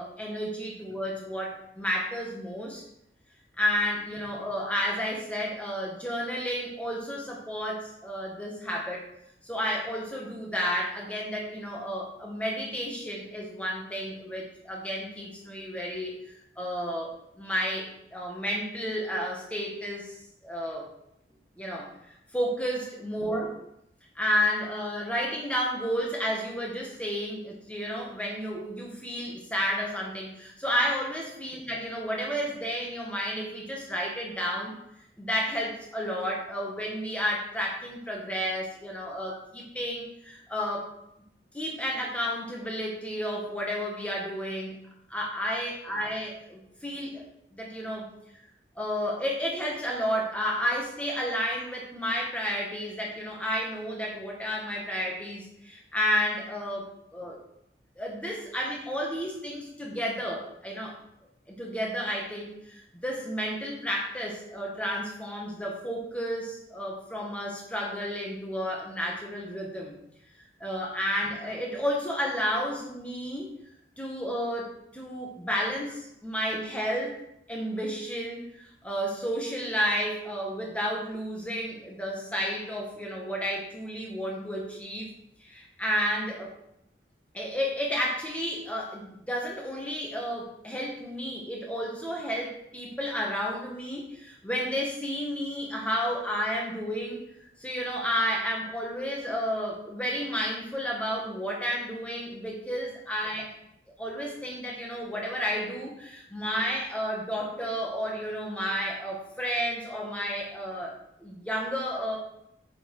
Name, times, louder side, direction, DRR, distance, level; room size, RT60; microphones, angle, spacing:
voice 1, 0.0-2.8 3.6-9.1 9.4-20.9 21.6-21.9 22.3-23.5 24.2-34.7 35.2-40.9 41.5-44.8 45.1-48.1 48.8-57.4 58.0-61.0 61.5-69.9 70.6-73.5 74.0-77.2 77.5-85.1 85.4-86.5 87.3-97.2 97.6-103.5 104.0-112.2, equal, 5° left, -2 dB, 1.9 m, -31 dB
8.5 x 7.0 x 5.0 m, 0.78 s
head